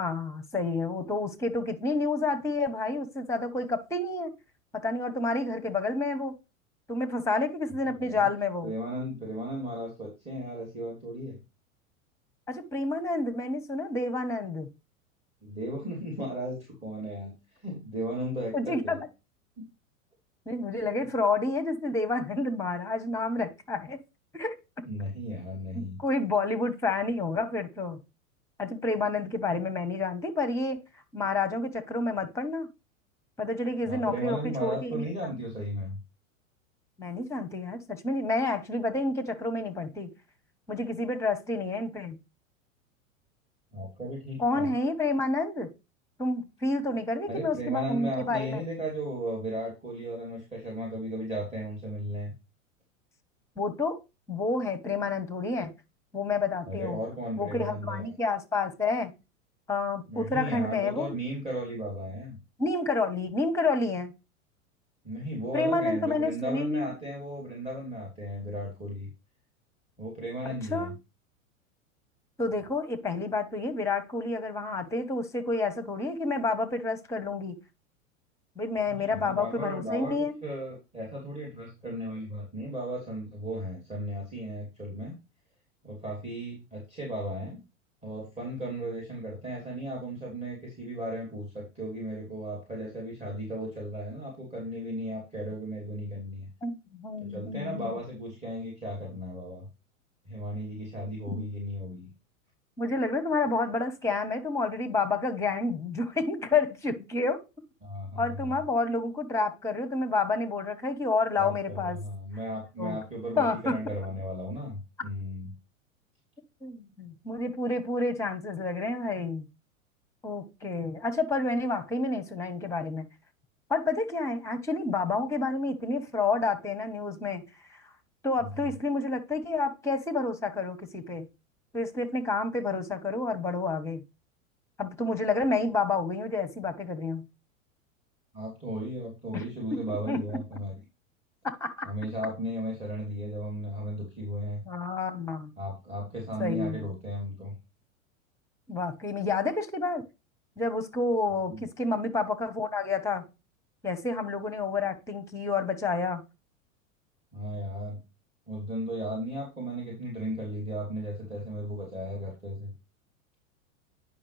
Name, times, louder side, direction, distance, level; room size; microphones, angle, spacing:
voice 1, 0.0-4.3 4.7-6.3 6.9-8.7 12.5-14.7 18.5-19.0 20.5-24.0 24.3-24.6 26.0-28.0 28.6-30.8 31.1-32.7 33.4-35.0 37.0-40.1 40.7-42.2 44.4-45.7 46.2-48.6 53.6-54.0 54.3-55.7 56.1-57.0 57.4-59.1 59.7-61.2 62.6-64.1 65.5-66.9 70.7-70.9 72.4-77.6 78.6-80.4 96.6-97.9 101.3-101.4 102.8-107.4 108.2-112.0 112.8-113.0 113.3-113.8 116.6-119.5 120.2-123.1 123.7-127.4 127.7-127.8 128.2-131.3 131.7-134.0 134.8-137.2 139.3-139.4 140.1-140.4 141.4-141.9 144.7-145.5 146.4-146.9 148.7-150.0 150.6-153.2 153.8-156.2, left 3 dB, 5° left, 1.3 m, -29 dB
voice 2, 8.0-8.3 8.6-11.4 15.4-17.3 17.6-19.0 19.6-19.7 24.8-26.0 33.8-36.0 43.7-44.7 47.3-52.3 56.7-58.1 60.1-62.4 65.0-69.1 70.0-70.9 78.9-80.1 80.4-85.1 85.8-87.6 88.0-96.5 97.3-99.7 100.2-102.1 107.8-108.6 111.4-115.5 128.4-128.8 138.3-140.7 141.8-144.6 145.6-147.6 151.5-151.6 157.3-158.0 158.5-162.7, equal, 15° right, 3.2 m, -35 dB
9.5 x 5.7 x 3.4 m
figure-of-eight pair, 95°, 41 cm